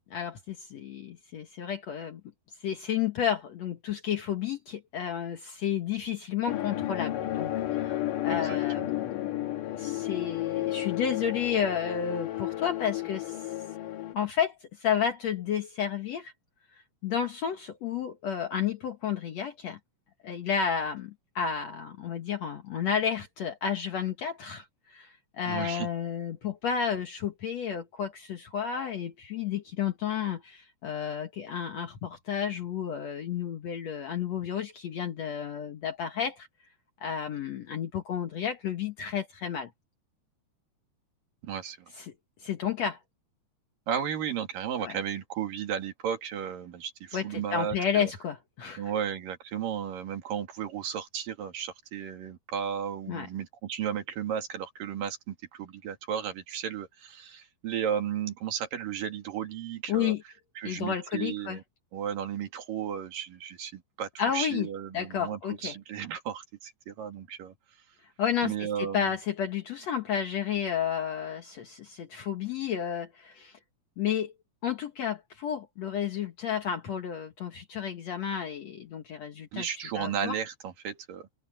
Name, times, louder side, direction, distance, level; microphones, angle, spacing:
voice 1, 0.1-2.2 2.6-9.3 9.8-13.4 14.1-16.3 16.7-19.8 20.2-36.5 37.0-39.7 42.0-42.1 42.4-43.0 44.8-44.9 47.1-48.9 53.1-53.3 59.9-60.2 60.6-61.6 64.2-64.7 64.9-65.8 68.2-73.6 74.0-74.3 74.6-79.7 80.0-80.3, left 8 dB, 60° left, 2.4 m, -31 dB
sound 1, 6.5-14.1, left 14 dB, 75° left, 3.1 m, -32 dB
voice 2, 8.3-9.0 25.5-25.9 41.4-41.8 43.9-48.1 48.8-60.1 60.6-61.6 61.9-67.5 68.4-69.1 79.5-81.3, right 8 dB, 85° right, 4.0 m, -34 dB
omnidirectional pair, 3.8 m